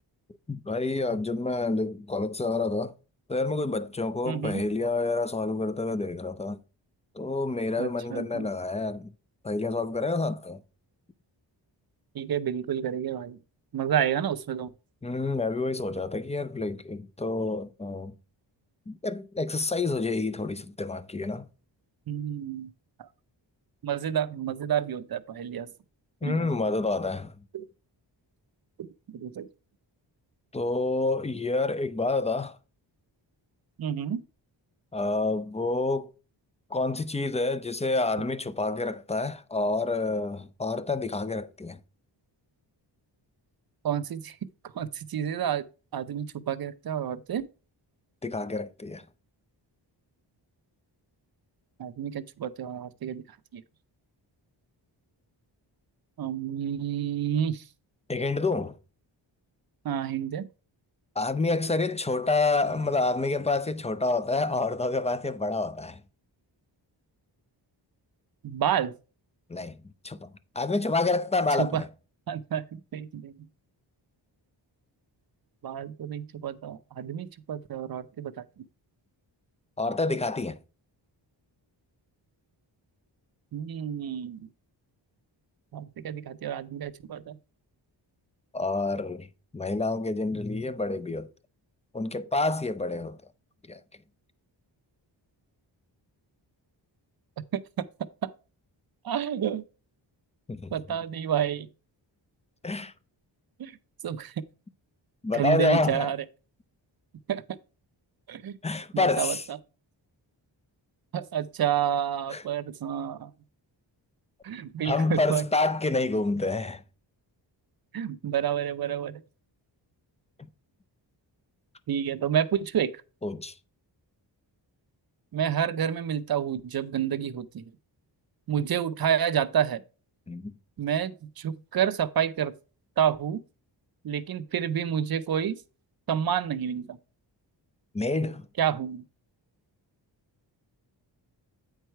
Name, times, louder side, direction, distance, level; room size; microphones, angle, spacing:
voice 1, 0.5-2.9 3.3-6.6 7.1-9.1 9.4-10.6 15.0-18.1 18.9-21.5 26.2-27.4 30.5-32.6 34.9-36.1 36.7-41.8 48.2-49.1 58.1-58.8 61.2-66.0 69.5-69.7 70.0-71.9 79.8-80.6 88.5-89.3 89.5-91.3 91.9-93.2 93.7-93.8 100.5-100.7 102.6-102.9 105.2-106.1 108.6-109.4 112.3-112.4 114.8-116.8 123.2-123.5 130.3-130.5 137.9-138.5, left 3 dB, 15° left, 0.5 m, -28 dB
voice 2, 4.3-4.6 7.8-8.5 12.1-13.4 13.7-14.7 22.1-22.7 23.0-23.1 23.8-25.7 26.2-26.5 27.5-27.6 28.8-29.5 33.8-34.2 43.8-44.4 44.7-45.6 45.9-47.5 51.8-53.2 53.5-53.6 56.2-57.6 59.8-60.5 68.4-68.9 71.6-71.8 72.3-73.3 75.6-78.6 83.5-84.5 85.7-87.4 97.5-97.6 98.2-98.3 99.0-99.6 100.7-101.7 103.6-103.8 104.0-104.3 105.3-106.2 107.3-107.6 108.3-108.6 109.0-109.6 111.1-113.3 114.4-115.4 117.9-119.2 121.9-122.9 125.3-127.6 128.5-129.8 130.8-132.5 133.0-133.4 134.0-135.6 136.1-137.0 138.6-139.0, right 9 dB, 50° right, 0.6 m, -29 dB
8.8 x 4.7 x 4.5 m
wide cardioid pair, 110°, 46 cm